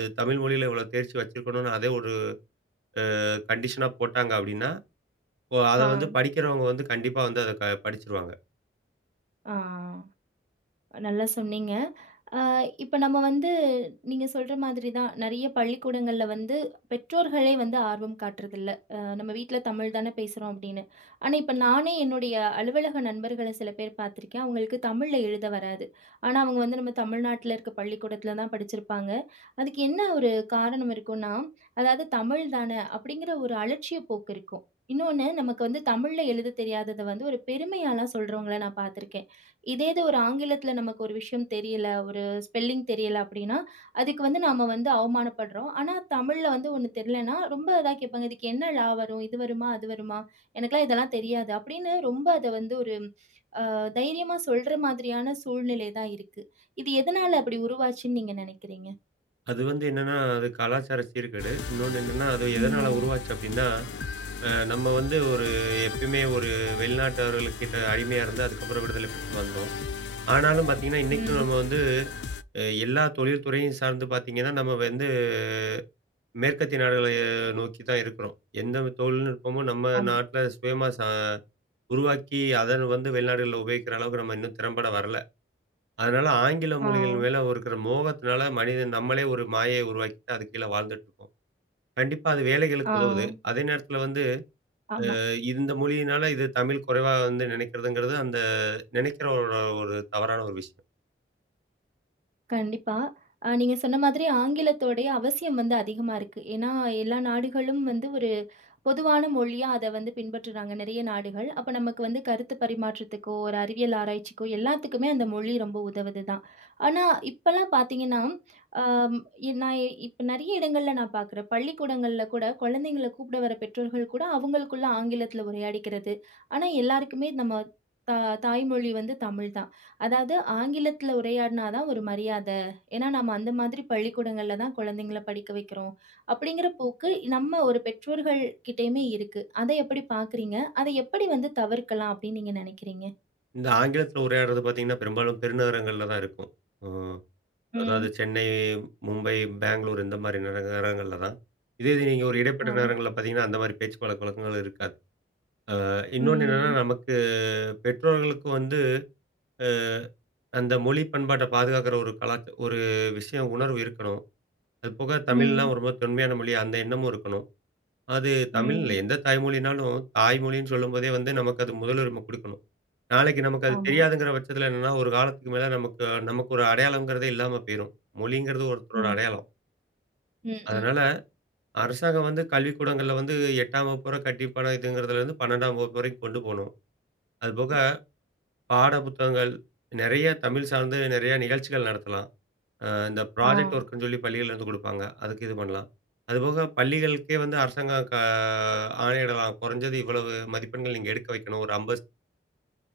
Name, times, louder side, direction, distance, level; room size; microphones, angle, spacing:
voice 1, 0.0-2.4 3.0-4.8 5.5-8.3 59.5-63.9 64.4-69.7 70.3-72.1 72.5-75.8 76.3-81.4 81.9-85.2 86.0-91.0 92.0-94.4 95.0-100.7 143.5-146.3 146.8-147.2 147.8-151.4 151.8-154.9 155.7-159.0 159.6-160.1 160.5-164.2 164.8-167.4 168.1-172.6 173.1-177.9 178.1-179.4 180.7-181.2 181.7-186.7 187.4-188.0 188.7-189.6 189.9-192.3 192.8-195.8 196.3-202.0, right 3 dB, 80° right, 0.9 m, -26 dB
voice 2, 5.8-6.2 9.4-10.1 10.9-31.5 31.8-34.6 34.9-39.2 39.7-50.2 50.5-53.1 53.5-56.2 56.8-58.9 62.5-63.0 71.1-71.5 79.9-80.2 86.8-87.3 92.9-93.4 94.9-95.2 102.5-103.1 103.4-108.4 108.8-118.4 118.7-127.7 128.1-135.9 136.3-143.1 147.7-148.1 152.6-152.9 156.2-156.8 165.3-165.7 168.5-169.0 173.7-174.0 178.9-179.2 180.4-180.8 193.4-193.8, right 1 dB, 40° right, 0.8 m, -28 dB
sound 1, 61.4-72.4, left 5 dB, 85° left, 0.5 m, -35 dB
8.0 x 2.9 x 5.3 m
head